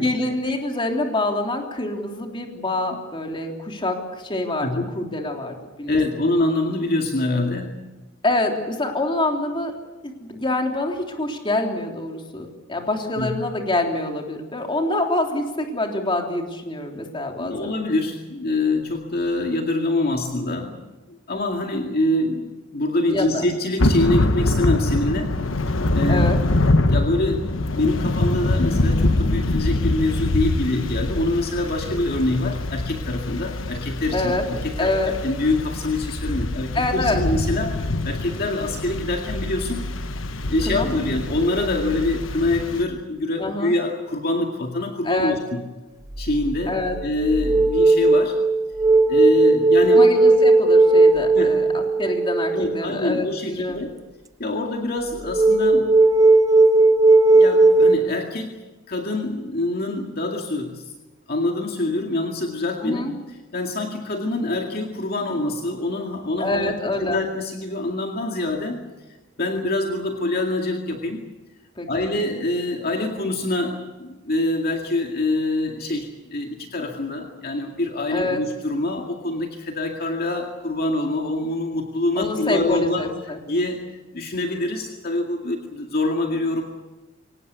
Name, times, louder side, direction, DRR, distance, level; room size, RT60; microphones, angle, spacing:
voice 1, 0.0-6.0 8.2-9.7 10.0-17.7 23.1-23.5 26.1-26.4 34.1-34.4 34.8-35.1 36.7-37.2 40.6-41.0 43.4-43.7 45.0-45.4 46.7-46.9 49.9-53.8 62.8-63.1 66.4-67.2 71.8-72.1 78.1-78.4 82.1-83.4, left 2 dB, 25° left, 2 dB, 3.4 m, -26 dB
voice 2, 4.6-5.0 5.9-7.8 13.2-13.3 17.4-20.8 21.1-25.4 25.7-26.3 26.9-39.9 40.5-45.6 46.2-48.4 49.1-50.1 51.3-51.6 52.5-53.9 54.4-56.0 57.3-58.5 58.9-60.8 61.3-63.1 63.5-68.8 69.4-71.2 71.9-83.1 83.5-83.8 84.1-86.6, left 2 dB, 50° left, 2 dB, 2.2 m, -25 dB
Thunder / Rain, 23.8-42.8, left 2 dB, 70° left, 1.3 m, -24 dB
sound 1, 46.2-46.4 46.9-52.8 55.3-58.0, right 2 dB, 15° right, 0.7 m, -16 dB
24.0 x 19.0 x 8.2 m, 1.1 s
head